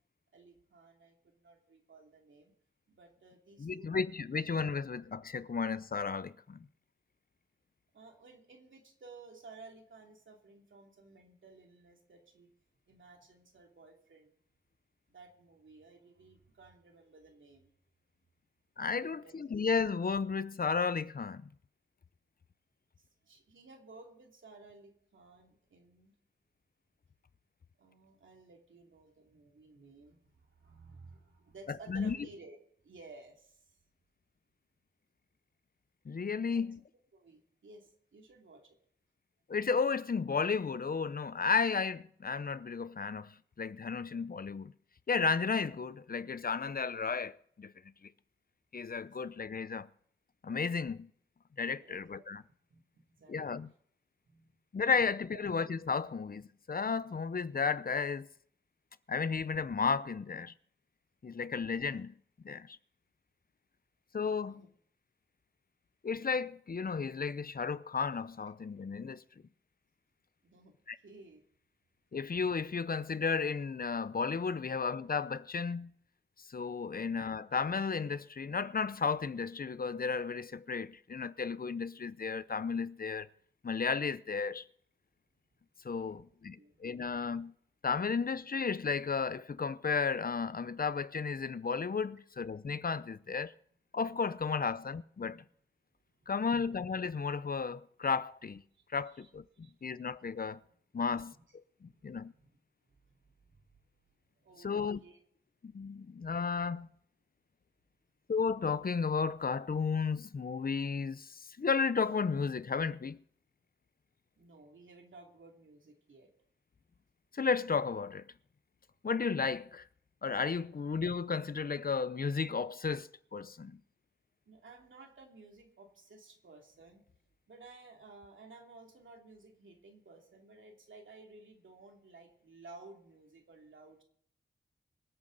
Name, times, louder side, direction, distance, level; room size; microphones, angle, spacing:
voice 1, 0.3-2.5 2.9-4.0 7.9-12.5 12.9-14.3 15.1-17.7 19.0-19.5 23.0-26.1 27.8-32.6 32.8-33.7 36.5-36.6 37.1-38.8 49.0-49.1 51.8-52.3 52.7-53.6 54.2-54.6 55.3-55.4 64.5-64.7 70.4-70.7 71.0-71.4 86.1-86.2 86.6-86.8 95.3-95.4 96.2-96.6 98.7-98.8 99.1-99.3 99.6-99.7 101.0-101.4 101.9-102.6 102.9-103.6 104.3-104.8 105.0-105.2 114.4-116.3 124.5-127.0 127.5-134.0, right 3 dB, 80° right, 2.8 m, -56 dB
voice 2, 3.6-6.7 18.8-21.5 31.9-32.2 36.1-36.8 39.5-44.7 45.1-47.7 48.7-49.9 50.4-51.1 51.6-52.4 53.3-53.7 54.7-58.3 59.1-60.5 61.2-62.2 62.4-62.8 64.1-64.6 66.0-69.2 70.9-71.0 72.1-75.9 76.4-83.3 83.6-84.6 85.8-87.5 87.8-93.5 93.9-95.4 96.3-98.6 98.9-100.6 100.9-101.3 101.8-102.3 104.6-105.0 105.6-106.9 108.3-113.2 117.3-118.3 119.0-119.8 120.2-123.8, left 5 dB, 50° left, 0.7 m, -33 dB
24.5 x 8.5 x 4.1 m
wide cardioid pair, 65°, 20 cm